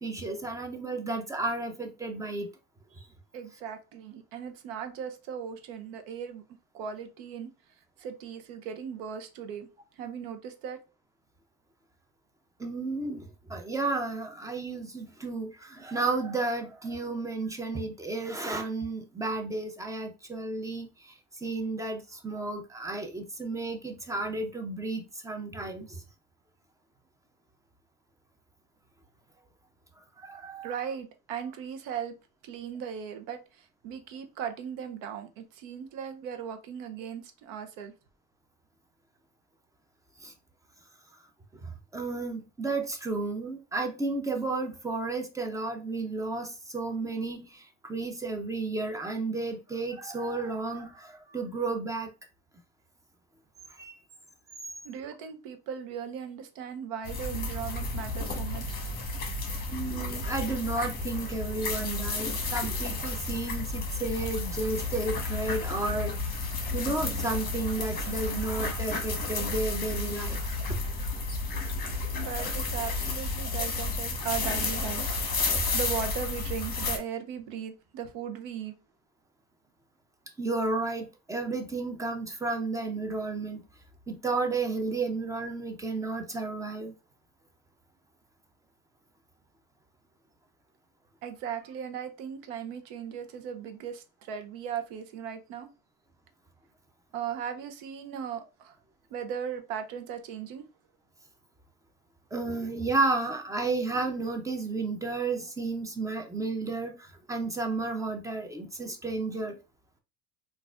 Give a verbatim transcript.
fishes and animals that are affected by it. Exactly. And it's not just the ocean, the air quality in cities is getting worse today. Have you noticed that? Mm, uh, yeah, I used to. Now that you mention it is on bad days, I actually seen that smog. I it's make it harder to breathe sometimes. Right. And trees help clean the air, but we keep cutting them down. It seems like we are working against ourselves. Um, that's true. I think about forest a lot. We lost so many trees every year, and they take so long to grow back. Do you think people really understand why the environment matters so much? Mm, I do not think everyone does. Some people seems it's a just a trend or you know something that does not affect their daily life. But it absolutely does affect our daily life. The water we drink, the air we breathe, the food we eat. You are right. Everything comes from the environment. Without a healthy environment, we cannot survive. Exactly, and I think climate changes is the biggest threat we are facing right now. Uh, have you seen uh, weather patterns are changing? Uh, yeah, I have noticed winter seems mi- milder and summer hotter. It's a stranger.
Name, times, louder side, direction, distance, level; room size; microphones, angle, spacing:
voice 1, 0.0-2.5 12.6-26.0 30.2-30.7 40.2-40.3 41.9-52.1 53.8-54.0 59.7-66.1 66.4-70.8 72.4-72.5 75.4-75.6 80.4-83.6 84.1-86.9 102.3-109.6, right 3 dB, 10° right, 0.5 m, -32 dB
voice 2, 3.3-6.4 6.7-7.5 8.0-9.7 10.0-10.8 30.6-32.2 32.4-37.9 54.8-58.8 72.1-75.0 75.3-78.7 91.2-95.7 97.1-98.8 99.1-100.6, right 8 dB, 70° right, 0.8 m, -37 dB
sound 1, 57.0-77.0, left 3 dB, 25° left, 1.1 m, -32 dB
3.9 x 2.5 x 2.4 m
supercardioid pair, 110°, 40 cm